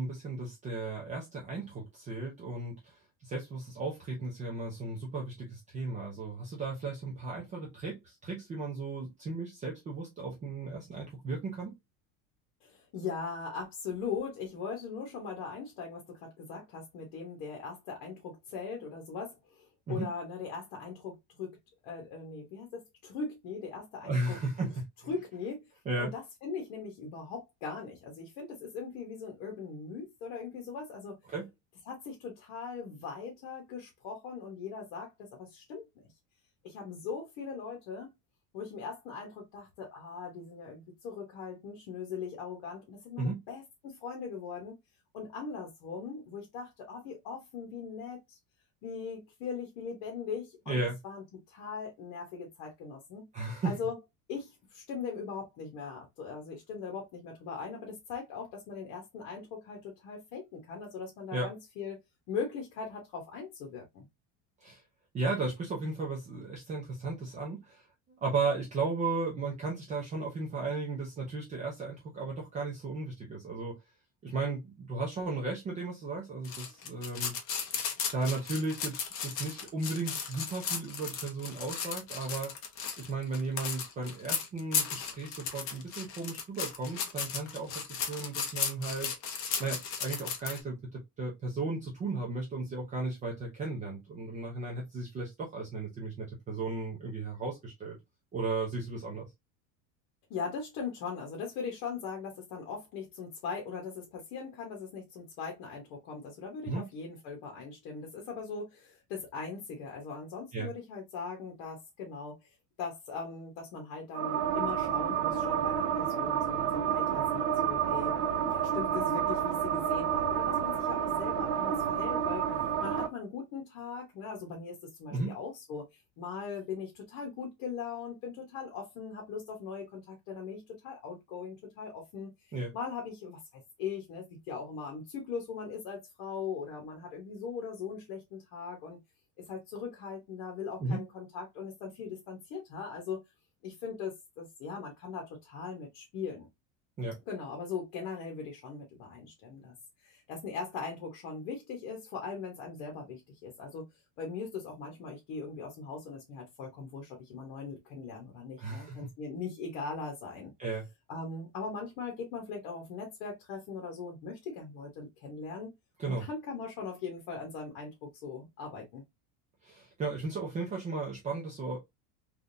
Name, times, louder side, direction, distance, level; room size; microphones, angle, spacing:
voice 1, 0.0-11.7 19.9-20.1 24.0-24.7 25.9-26.1 31.3-31.5 43.2-43.4 50.7-51.0 53.3-53.7 61.3-61.5 64.6-64.8 65.1-67.8 68.2-73.7 74.2-77.3 78.1-82.5 83.0-87.8 88.1-89.1 89.6-98.0 98.3-99.3 106.6-106.8 110.5-110.7 125.1-125.3 132.5-132.7 140.8-141.0 147.0-147.2 158.6-159.0 160.6-160.9 166.0-166.3 169.6-171.8, right 3 dB, 20° right, 0.6 m, -35 dB
voice 2, 12.6-21.6 21.8-24.4 25.1-25.7 26.0-31.2 31.9-36.1 36.6-38.1 38.5-44.8 45.1-48.4 48.8-50.8 51.0-53.3 53.6-54.0 54.3-62.0 62.3-64.1 100.3-118.1 118.5-122.5 122.8-139.0 139.4-143.2 143.6-146.5 147.3-149.7 150.0-153.9 154.2-160.5 161.1-165.7 166.0-169.0, left 5 dB, 55° left, 1.1 m, -40 dB
sound 1, 76.4-90.6, left 6 dB, 35° left, 0.7 m, -35 dB
Adriana Lopez - Air Draft, 114.1-123.1, right 9 dB, 60° right, 0.7 m, -30 dB
3.6 x 2.5 x 2.6 m
cardioid pair, 175°, 39 cm